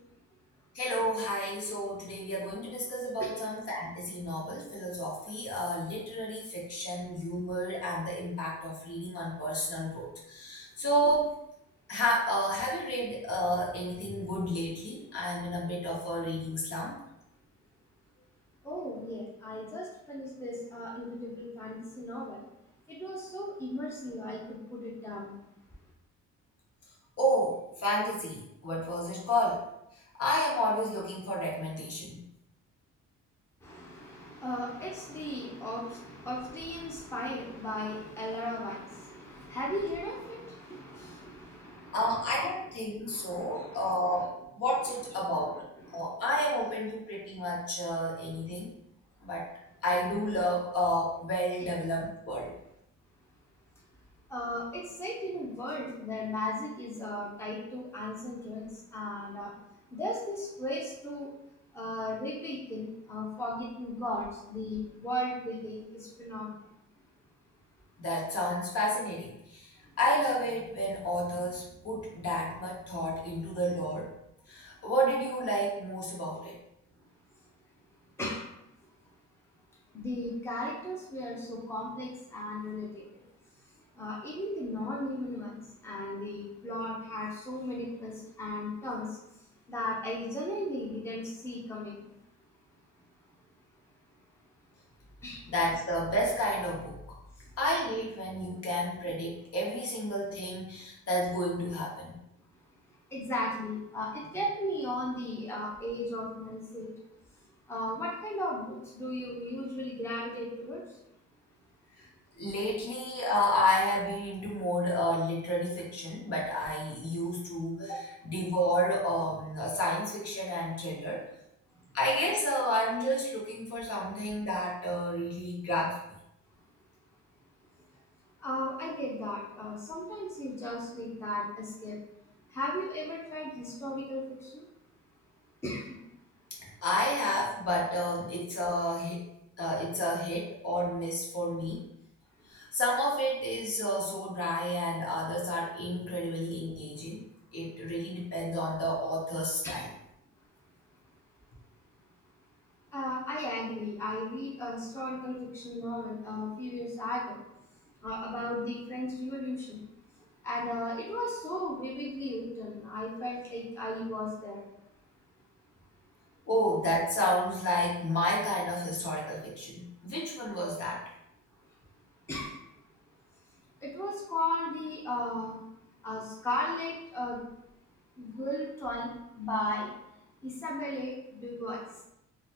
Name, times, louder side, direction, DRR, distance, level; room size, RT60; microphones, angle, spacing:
voice 1, 0.7-11.3 11.9-17.0 27.2-29.6 30.2-32.2 41.9-44.3 44.5-45.6 45.9-48.7 49.2-49.5 49.8-52.5 68.0-69.7 70.0-74.1 74.5-76.5 95.5-97.0 97.6-102.1 112.0-112.1 112.4-121.2 121.9-126.0 136.6-139.2 139.6-141.9 142.5-147.2 147.5-149.8 166.5-171.0, equal, 50° left, -3 dB, 1.1 m, -31 dB
voice 2, 18.6-22.4 22.9-25.4 33.6-42.4 43.0-43.9 45.8-46.0 54.3-59.5 59.9-61.3 61.7-66.5 78.2-78.5 79.9-83.0 84.0-89.2 89.7-92.0 95.2-95.4 103.1-106.9 107.7-110.8 128.4-132.0 132.5-134.6 135.6-135.9 149.6-149.8 152.9-157.4 158.0-159.8 160.4-164.6 172.3-172.5 173.8-175.6 176.0-177.4 178.2-179.1 179.4-179.9 180.4-181.8, left 1 dB, 10° left, -4 dB, 0.8 m, -36 dB
3.8 x 2.0 x 2.9 m, 0.83 s
cardioid pair, 90°, 30 cm